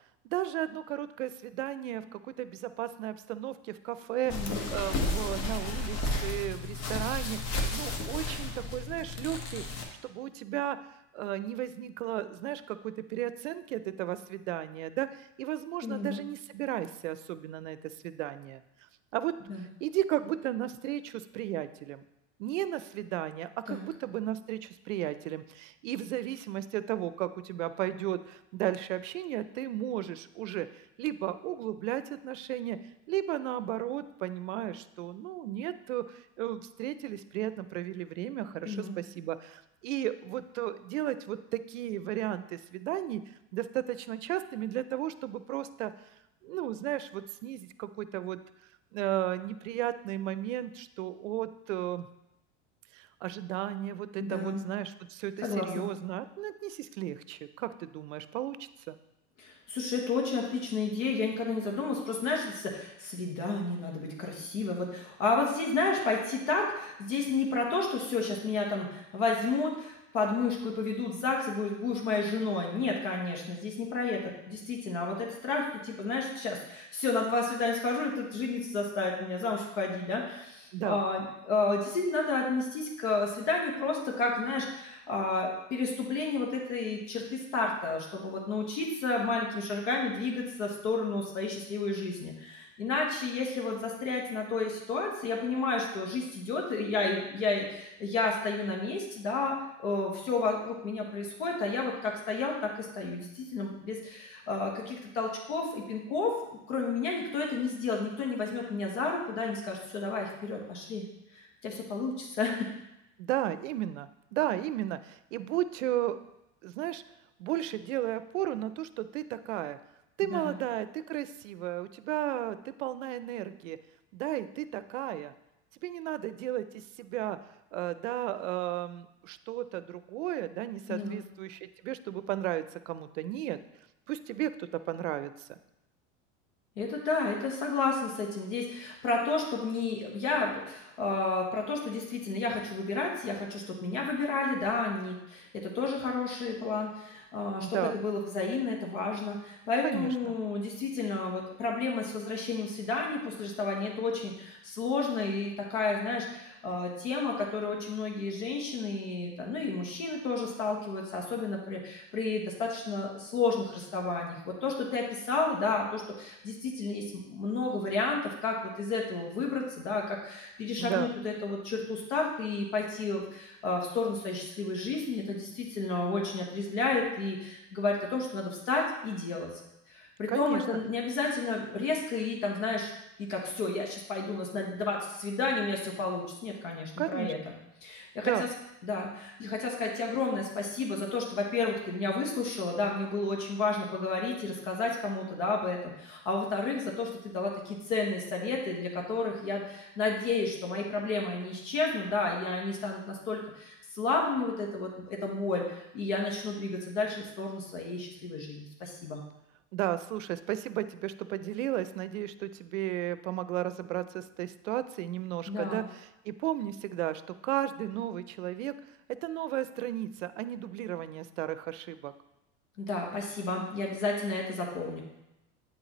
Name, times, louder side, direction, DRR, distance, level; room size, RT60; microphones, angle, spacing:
voice 1, 0.3-7.4 7.7-10.8 11.1-18.6 19.1-22.0 22.4-32.8 33.1-43.2 43.5-45.9 46.4-48.4 48.9-52.1 52.9-58.6 58.9-59.0 80.7-81.0 113.2-116.2 116.6-117.0 117.4-119.8 120.2-123.8 124.1-125.3 125.8-127.4 127.7-133.6 134.1-135.6 147.6-148.0 149.8-150.3 170.8-171.1 180.3-180.6 187.0-187.3 188.2-188.5 209.7-222.1, right 13 dB, 85° right, 14 dB, 0.5 m, -34 dB
voice 2, 4.3-4.6 15.8-16.2 19.5-19.6 23.7-23.8 38.7-38.9 54.2-54.6 55.4-55.9 59.4-106.4 106.7-111.1 111.3-112.7 120.3-120.6 130.9-131.2 136.8-179.5 179.9-182.9 183.2-187.4 187.8-188.5 188.8-209.2 215.5-215.8 222.8-225.0, left 3 dB, 80° left, 1 dB, 1.2 m, -31 dB
sound 1, 4.3-9.8, left 2 dB, 45° left, 1.1 m, -33 dB
8.5 x 4.0 x 3.0 m, 0.86 s
supercardioid pair, 105°, 36 cm